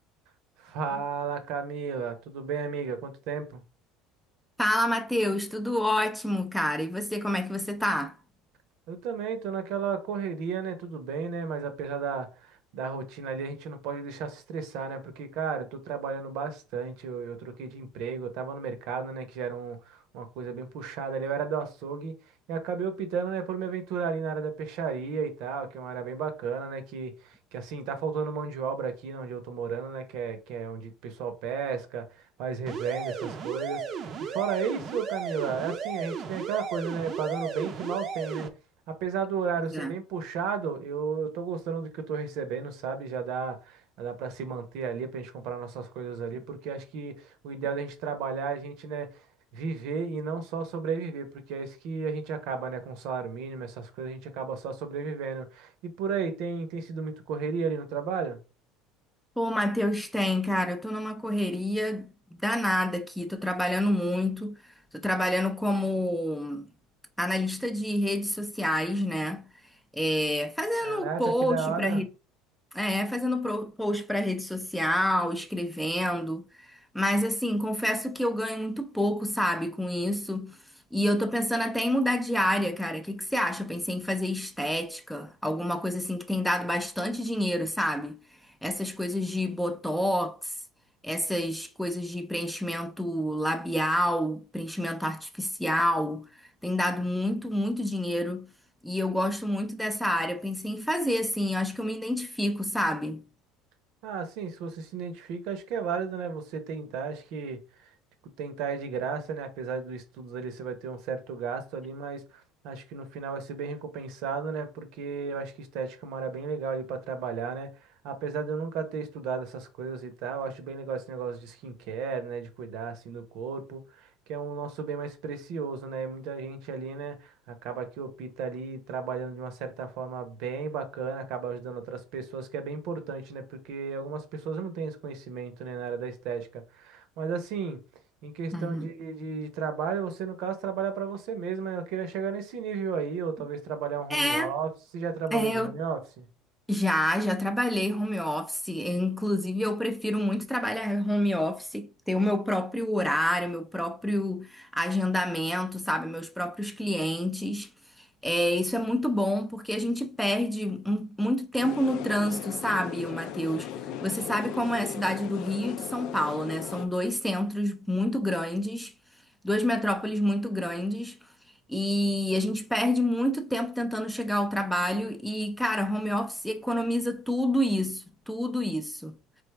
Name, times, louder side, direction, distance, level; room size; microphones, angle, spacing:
voice 1, 0.6-3.6 8.9-22.2 22.5-38.5 38.9-49.2 49.5-58.4 70.8-72.0 104.0-107.9 108.4-117.7 118.0-137.8 138.2-146.3, right 6 dB, 70° right, 0.8 m, -34 dB
voice 2, 4.6-8.2 39.7-39.9 59.4-62.1 62.4-64.6 64.9-66.7 67.2-69.5 69.9-72.1 72.7-80.6 80.9-88.2 88.6-90.5 91.0-96.3 96.6-98.5 98.8-103.2 138.5-138.9 144.1-144.5 145.3-145.7 146.7-157.7 158.2-163.7 164.0-168.9 169.4-171.2 171.7-179.1, left 1 dB, ahead, 0.4 m, -28 dB
sound 1, 32.7-38.5, right 7 dB, 40° right, 0.6 m, -35 dB
sound 2, 161.6-166.9, left 10 dB, 65° left, 0.4 m, -37 dB
3.8 x 3.5 x 3.3 m
supercardioid pair, 120°, 0 cm